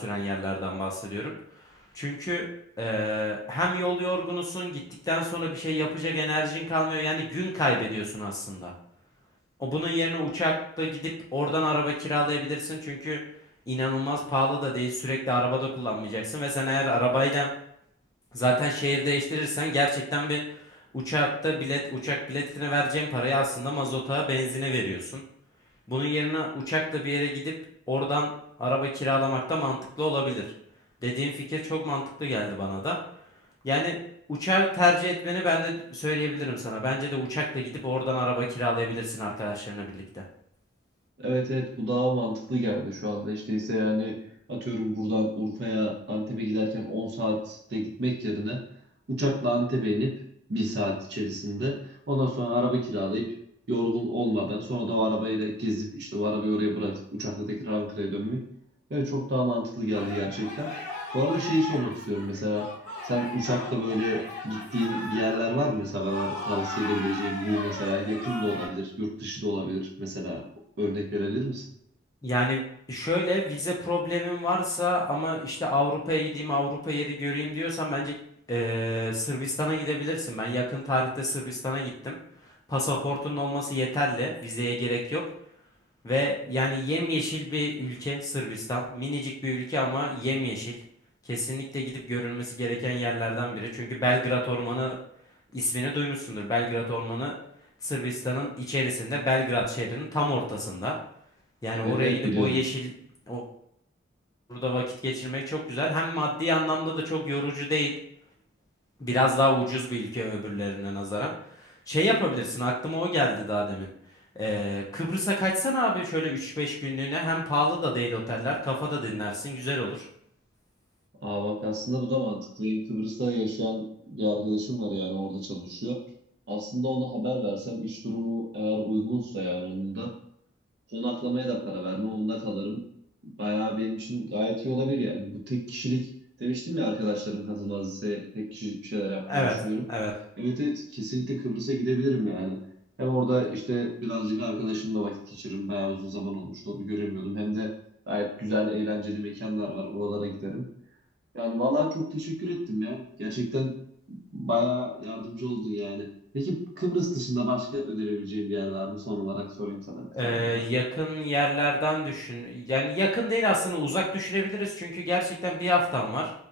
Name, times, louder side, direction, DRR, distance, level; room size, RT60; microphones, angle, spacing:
voice 1, 0.0-1.3 1.9-2.5 2.8-4.8 5.1-8.7 9.6-13.2 13.7-17.5 18.3-25.2 25.9-27.5 27.9-28.3 28.6-30.4 31.0-33.0 33.6-34.0 34.3-40.2 72.2-72.6 72.9-78.1 78.5-82.2 82.7-85.2 86.0-90.8 91.3-95.0 95.5-97.3 97.8-101.0 101.6-102.9 103.3-103.4 104.5-108.0 109.0-111.3 111.6-113.9 114.4-120.1 139.3-139.5 139.9-140.1 160.1-166.3, left 1 dB, 20° left, -1 dB, 0.3 m, -28 dB
voice 2, 41.2-44.2 44.5-48.6 49.1-50.2 50.5-51.8 52.1-53.3 53.7-58.4 58.9-60.7 61.1-62.7 63.0-70.5 70.8-71.6 101.7-102.6 121.2-126.0 126.5-130.1 130.9-132.8 133.4-136.1 136.4-139.8 140.4-142.6 143.0-147.7 148.1-150.6 151.3-153.7 154.1-156.1 156.3-160.5, equal, 55° right, 0 dB, 0.6 m, -29 dB
sound 1, 59.9-68.7, left 1 dB, 35° left, 0.7 m, -37 dB
2.7 x 2.3 x 2.4 m, 0.69 s
head